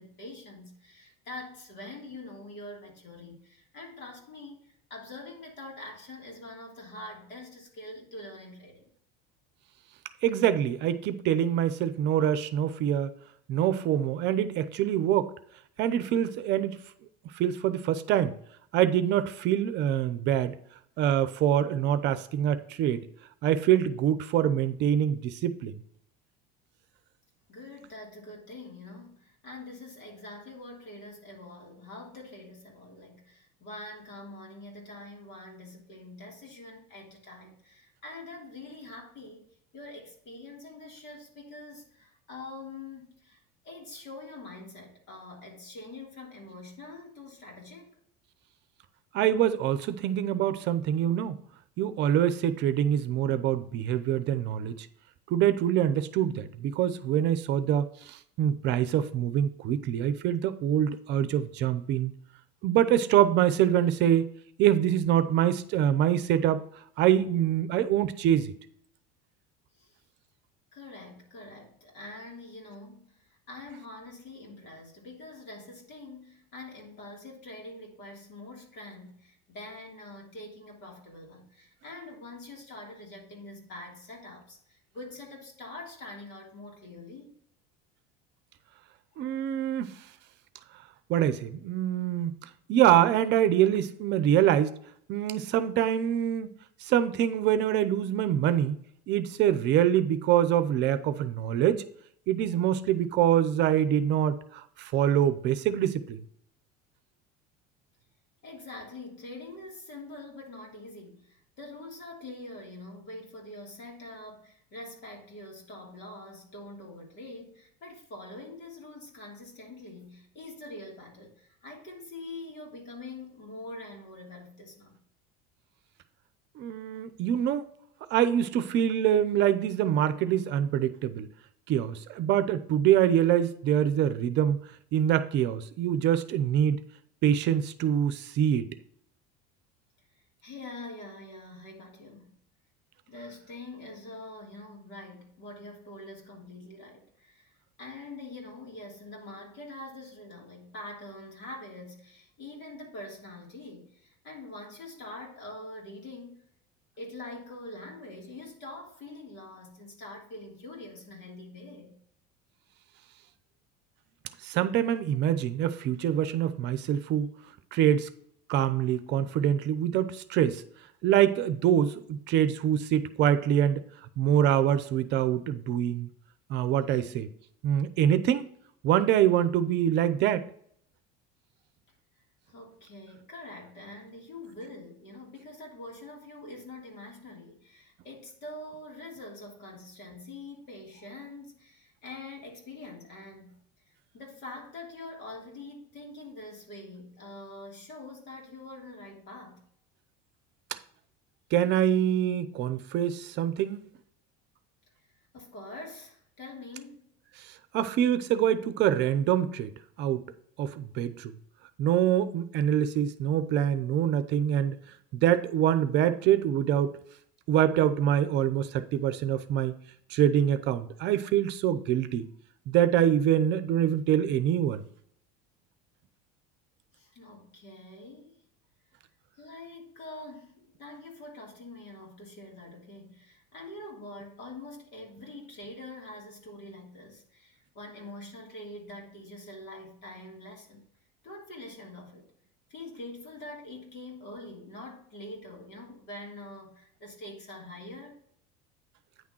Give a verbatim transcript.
with patience, that's when you know you're maturing. And trust me, observing without action is one of the hardest skill to learn in trading. Exactly. I keep telling myself no rush, no fear, no FOMO, and it actually worked. And it feels and it f- feels for the first time. I did not feel uh, bad uh, for not asking a trade. I felt good for maintaining discipline. Good, that's a good thing, you know. And this is exactly what traders evolve, how the traders evolve, like one calm morning at a time, one disciplined decision at a time. And I'm really happy you're experiencing the shifts because um it's showing your mindset. Uh, it's changing from emotional to strategic. I was also thinking about something you know. You always say trading is more about behavior than knowledge. Today, I truly understood that because when I saw the mm, price of moving quickly, I felt the old urge of jumping. But I stopped myself and say, if this is not my st- uh, my setup, I mm, I won't chase it. Correct, correct. And you know, I am honestly impressed because resisting an impulsive trading requires more strength than uh, taking a profitable one. And once you started rejecting these bad setups, good setups start standing out more clearly. Mm, what I say? Mm, yeah, and I really s- realized mm, sometime something whenever I lose my money, it's uh, really because of lack of knowledge. It is mostly because I did not follow basic discipline. Exactly. Trading is simple but not easy. The rules are clear, you know, wait for your setup, respect your stop loss, don't overtrade. But following these rules consistently is the real battle. I can see you're becoming more and more aware of this now. Mm, you know, I used to feel um, like this the market is unpredictable, chaos. But uh, today I realize there is a rhythm in the chaos. You just need patience to see it. Yeah, yeah, yeah, I got you. This thing is, uh, you know, right. What you have told is completely right. And you know, yes, and the market has this rhythm, like patterns, habits, even the personality. And once you start uh, reading it like a language, you stop feeling lost and start feeling curious in a healthy way. Sometimes I'm imagining a future version of myself who trades calmly, confidently, without stress, like those trades who sit quietly and more hours without doing uh, what I say. Mm, anything? One day I want to be like that. Okay, correct. And you will, you know, because that version of you is not imaginary. It's the results of consistency, patience, and experience. And the fact that you're already thinking this way uh, shows that you are on the right path. Can I confess something? Of course, tell me. A few weeks ago, I took a random trade out of bedroom. No analysis, no plan, no nothing, and that one bad trade without wiped out my almost thirty percent of my trading account. I feel so guilty that I even don't even tell anyone. Okay. Like, uh, thank you for trusting me enough to share that, okay? And you know what? Almost every trader has a story like this. One emotional trade that teaches a lifetime lesson. Don't feel ashamed of it. Feel grateful that it came early, not later, you know, when uh, the stakes are higher.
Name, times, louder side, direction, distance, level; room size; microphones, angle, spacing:
voice 1, 0.0-8.9 27.5-39.5 39.7-48.0 69.8-69.9 70.7-87.3 89.1-89.9 108.4-125.0 126.9-127.0 140.4-142.3 143.1-147.5 147.8-156.4 157.0-162.0 176.9-177.0 182.5-193.6 194.1-199.6 205.3-207.1 226.9-228.4 229.4-240.8 241.2-242.2 242.7-248.2, left 2 dB, 55° left, 3.2 m, -45 dB
voice 2, 10.2-13.1 13.5-15.3 15.8-16.8 17.3-18.4 18.7-20.6 21.0-23.1 23.4-25.8 49.1-51.4 51.8-54.9 55.3-62.1 62.6-64.3 64.6-66.6 67.0-68.5 89.2-90.0 91.1-92.3 92.7-94.7 95.1-96.5 96.8-98.8 99.1-101.8 102.3-106.2 126.6-127.7 128.1-131.3 131.7-134.6 134.9-136.8 137.2-138.8 164.4-167.3 167.7-168.1 168.5-170.6 171.0-173.8 174.2-176.1 176.5-177.3 177.6-178.5 178.8-180.5 201.5-203.9 207.4-209.7 210.0-210.2 210.6-211.3 211.8-214.8 215.1-216.9 217.5-219.8 220.1-222.3 222.7-224.8, right 10 dB, 60° right, 0.7 m, -25 dB
9.3 x 3.6 x 6.1 m
supercardioid pair, 90°, 21 cm